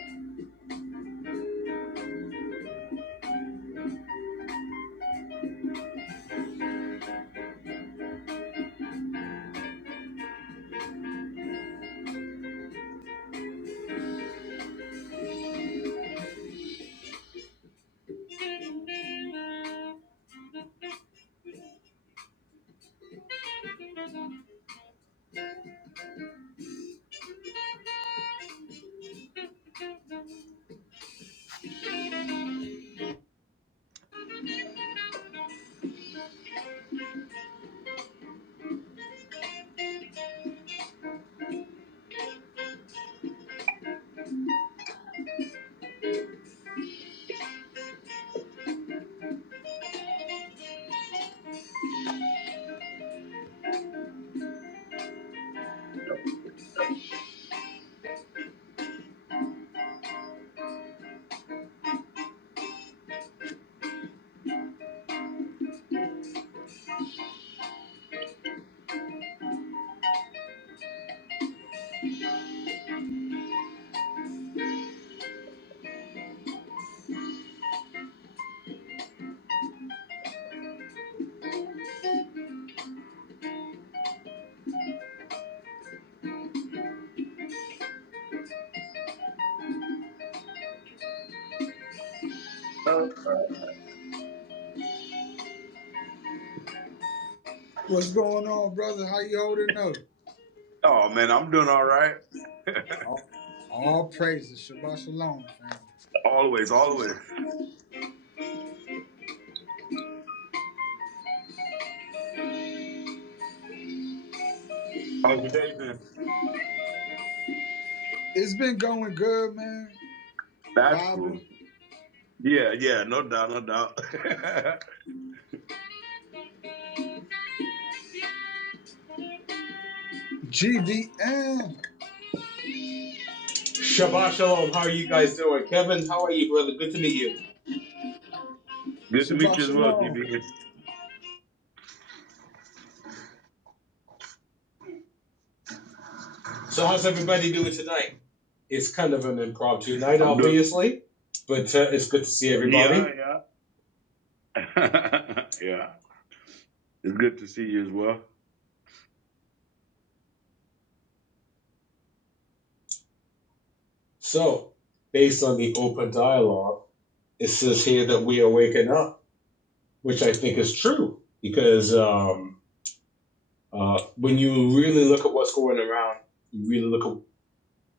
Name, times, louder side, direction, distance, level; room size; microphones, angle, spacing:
voice 1, 0.0-17.5 18.1-20.0 20.3-21.0 21.4-21.8 22.2-22.3 23.0-24.9 25.3-33.2 34.1-100.0 100.4-101.0 102.3-106.1 106.8-120.3 120.6-122.1 124.4-124.5 125.1-125.4 125.7-135.4 135.6-135.7 136.6-141.4, left 4 dB, 55° left, 0.3 m, -35 dB
voice 2, 92.9-93.7 97.8-97.9 100.8-102.2 102.7-103.0 106.2-107.4 115.2-116.0 120.8-121.4 122.4-125.0 139.1-140.4 142.1-142.2 142.8-143.3 144.2-144.3 144.8-145.0 145.7-147.3 149.9-150.5 152.6-153.4 154.5-156.0 156.5-156.6 157.0-158.2, right 6 dB, 75° right, 0.3 m, -25 dB
voice 3, 133.5-137.3 146.7-148.1 148.7-150.9 151.5-153.0 164.2-164.6 165.1-166.8 167.4-169.1 170.0-171.1 171.4-172.5 173.7-176.2 176.5-177.1, left 2 dB, 10° left, 0.8 m, -22 dB
3.6 x 2.3 x 4.0 m
head